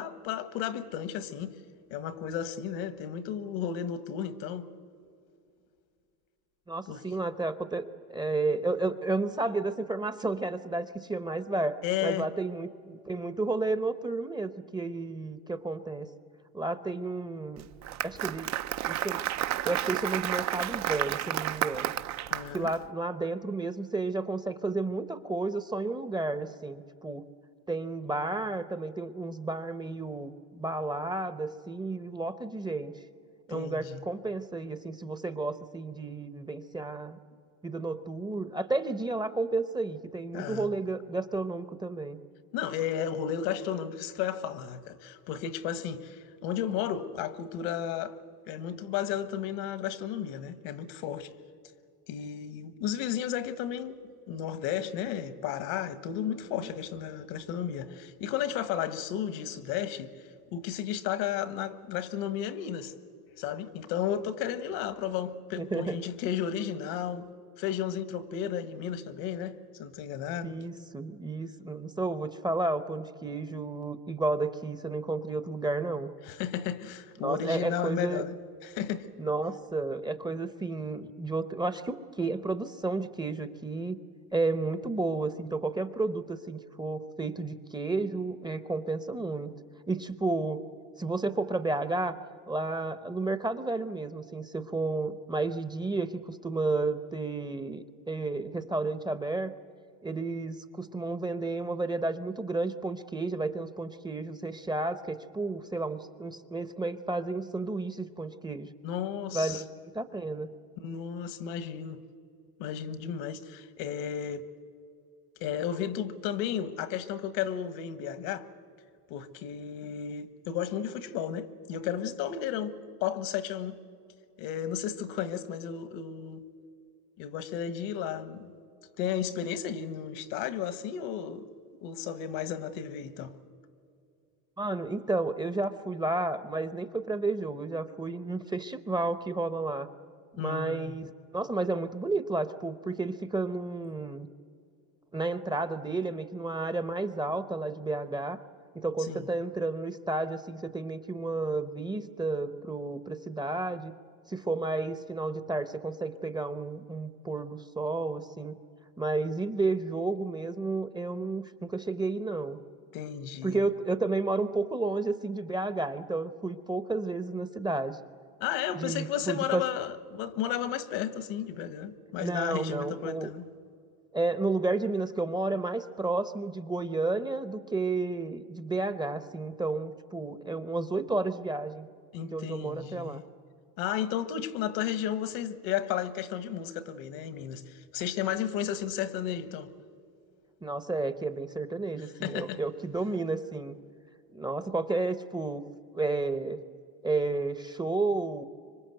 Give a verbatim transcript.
pra, por habitante, assim. É uma coisa assim, né? Tem muito rolê noturno, então. Nossa, sim, lá até aconte... é, eu, eu, eu não sabia dessa informação que era a cidade que tinha mais bar, mas lá É, tem muito, tem muito rolê noturno mesmo que, que acontece. Lá tem um. Acho que ele. Isso, eu acho que eles chamam de mercado velho, se eu não me engano. Que lá, lá dentro mesmo você já consegue fazer muita coisa só em um lugar, assim. Tipo, tem bar, também tem uns bar meio balada, assim, e lota de gente. É um lugar que entendi. compensa aí, assim, se você gosta, assim, de vivenciar vida noturna. Até de dia lá compensa aí, que tem muito Ah, rolê ga- gastronômico também. não, é o rolê gastronômico, isso que eu ia falar, cara. Porque, tipo assim, onde eu moro, a cultura é muito baseada também na gastronomia, né? É muito forte. E os vizinhos aqui também, Nordeste, né? Pará, é tudo muito forte a questão da gastronomia. E quando a gente vai falar de Sul, de Sudeste, o que se destaca na gastronomia é Minas, sabe? Então eu tô querendo ir lá provar um pe- pãozinho de queijo original, feijãozinho tropeiro aí de Minas também, né? Se eu não tô enganado. Isso, isso. Não sou, vou te falar, o pão de queijo igual daqui, você não encontra em outro lugar, não. O Nossa, é, é original é melhor, coisa. né? Nossa, é coisa assim de outro. Eu acho que o que a produção de queijo aqui é muito boa, assim. Então qualquer produto assim que for feito de queijo é, compensa muito. E tipo, se você for para B H, lá no Mercado Velho mesmo, assim, se você for mais de dia que costuma ter é, restaurante aberto, eles costumam vender uma variedade muito grande de pão de queijo. Vai ter uns pão de queijos recheados, que é tipo, sei lá, uns, uns, eles como é que fazem uns sanduíches de pão de queijo. Vale Nossa, muito a pena. nossa, imagino, imagino demais. É, é, eu vi tu- também a questão que eu quero ver em B H. Porque eu gosto muito de futebol, né? E eu quero visitar o Mineirão, o palco do sete a um. É, não sei se tu conhece, mas eu, eu, eu gostaria de ir lá. Tu tem a experiência de ir no estádio assim, ou, ou só vê mais na T V então? Mano, então, eu já fui lá, mas nem foi pra ver jogo, eu já fui num festival que rola lá. Mas, Hum, nossa, mas é muito bonito lá, tipo, porque ele fica num, na entrada dele, é meio que numa área mais alta lá de B H. Então, quando você sim. tá entrando no estádio, assim, você tem meio que uma vista pro, pra cidade. Se for mais final de tarde, você consegue pegar um, um pôr do sol, assim. Mas e ver jogo mesmo, eu não- nunca cheguei aí, não. Porque Entendi. eu, eu também moro um pouco longe, assim, de B H, então eu fui poucas vezes na cidade. Ah, é, eu pensei De, que você tipo, de pas- morava, morava mais perto, assim, de B H, mais na Não, região não. O, metropolitana. é, no lugar de Minas que eu moro é mais próximo de Goiânia do que de B H, assim. Então, tipo, é umas oito horas de viagem de onde eu moro até lá. Entendi. Ah, então tu, tipo, na tua região, vocês. Eu ia falar em questão de música também, né, em Minas. Vocês têm mais influência assim do sertanejo, então. Nossa, é que é bem sertanejo, assim. É, o é o que domina, assim. Nossa, qualquer, tipo, é, é, show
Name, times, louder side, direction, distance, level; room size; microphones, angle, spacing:
voice 1, 0.0-1.6 1.9-4.7 6.9-7.0 11.8-12.3 22.3-22.7 33.5-34.0 40.3-40.7 42.5-48.2 48.5-51.3 52.1-54.0 54.3-60.1 60.5-62.9 63.4-67.3 67.6-70.6 76.2-78.4 78.6-79.1 108.8-109.6 110.8-112.0 112.6-114.5 115.4-118.5 119.1-122.7 123.0-123.8 124.4-126.4 127.2-128.5 129.0-131.5 131.8-133.3 140.4-141.0 149.0-149.3 162.9-163.6 168.4-173.5 182.1-183.2 183.8-189.7 192.2-192.6, left 9 dB, 75° left, 1.5 m, -33 dB
voice 2, 6.7-16.1 16.5-17.7 18.0-18.6 18.8-19.2 19.6-21.9 22.5-27.3 27.7-32.9 33.5-37.2 37.6-42.2 56.6-56.7 65.6-66.0 70.4-76.1 77.2-78.2 79.2-84.0 84.3-89.5 89.9-90.6 91.0-92.1 92.5-99.5 100.0-108.7 109.3-110.5 134.6-139.9 140.3-144.3 145.1-148.4 148.7-153.9 154.3-158.6 159.0-162.6 163.4-168.0 168.7-169.7 172.2-173.3 174.1-181.9 182.3-183.2 190.6-193.8 194.3-195.7 195.9-196.6 197.0-198.4, right 3 dB, 10° right, 0.8 m, -32 dB
Applause, 17.6-22.7, right 12 dB, 45° right, 0.6 m, -31 dB
25.5 x 23.5 x 7.9 m
cardioid pair, 125°, 40 cm